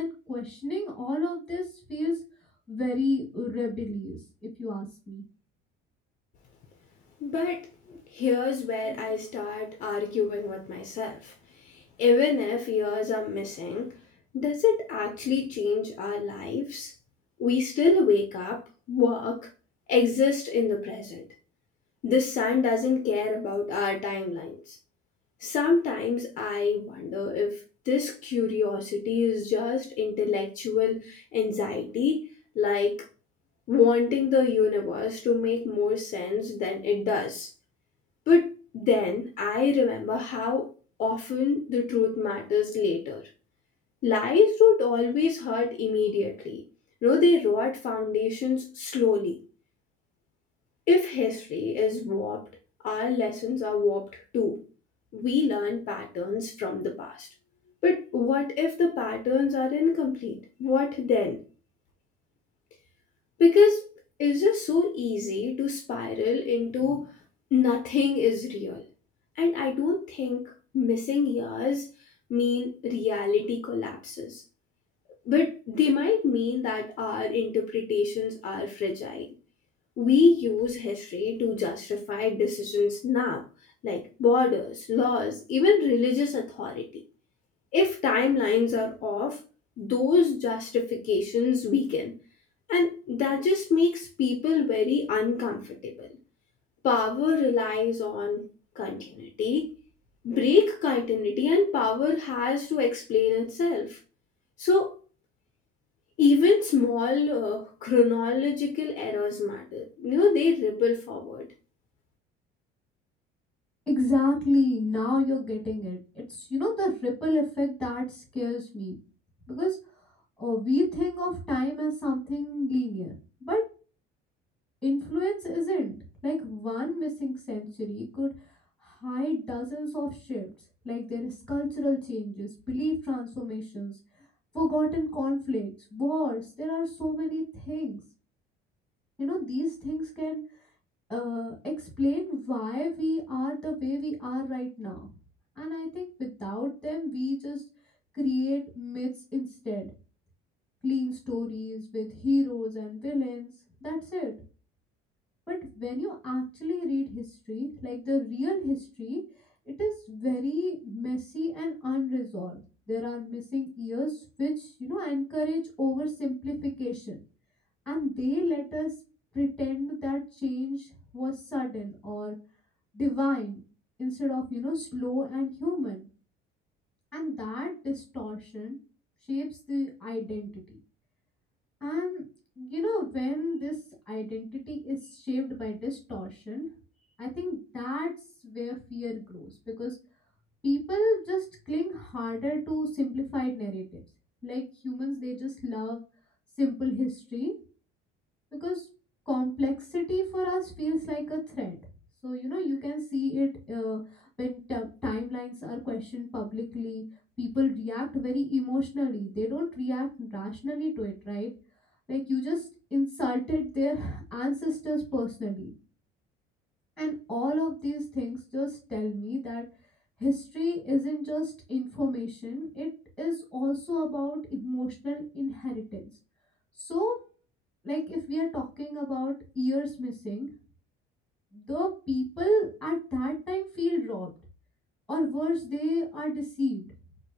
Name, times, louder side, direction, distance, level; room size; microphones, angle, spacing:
voice 1, 0.0-2.2 2.7-5.2 7.9-8.0 8.8-9.1 113.9-119.0 119.5-119.8 120.4-123.6 124.8-125.9 126.2-128.3 128.8-130.5 130.8-133.9 134.5-138.0 139.2-140.4 141.1-145.0 145.6-147.6 148.1-149.9 150.8-153.5 153.8-154.3 155.5-159.2 159.6-162.6 162.9-167.2 167.9-168.9 169.3-172.3 172.9-173.6 174.0-176.0 177.1-178.8 179.3-180.8 181.8-182.2 182.6-183.8 184.1-186.7 187.2-188.1 188.4-190.0 190.6-193.8 194.4-196.0 196.6-197.5 198.6-198.8 199.3-201.8 202.2-207.0 207.4-211.5 212.1-212.6 212.9-215.7 217.0-219.6 220.2-222.9 223.2-226.0 226.8-227.2 227.8-230.5 231.5-234.3 235.1-236.9, left 1 dB, 5° left, 1.4 m, -30 dB
voice 2, 7.2-7.7 8.1-13.9 14.3-16.9 17.4-18.6 18.9-19.5 19.9-21.3 22.0-24.8 25.4-32.2 32.6-33.0 33.7-37.5 38.3-40.7 41.0-43.2 44.0-46.6 47.0-49.4 50.9-52.4 52.8-54.6 55.1-57.3 57.8-61.4 63.4-63.8 64.2-67.1 67.5-68.8 69.4-71.9 72.3-74.4 75.3-79.3 80.0-83.4 83.8-87.0 87.7-89.4 89.8-92.1 92.7-96.1 96.8-98.5 98.8-99.7 100.2-104.0 104.6-104.9 106.2-111.5, left 5 dB, 40° left, 0.5 m, -25 dB
4.5 x 2.5 x 2.7 m
cardioid pair, 175°, 21 cm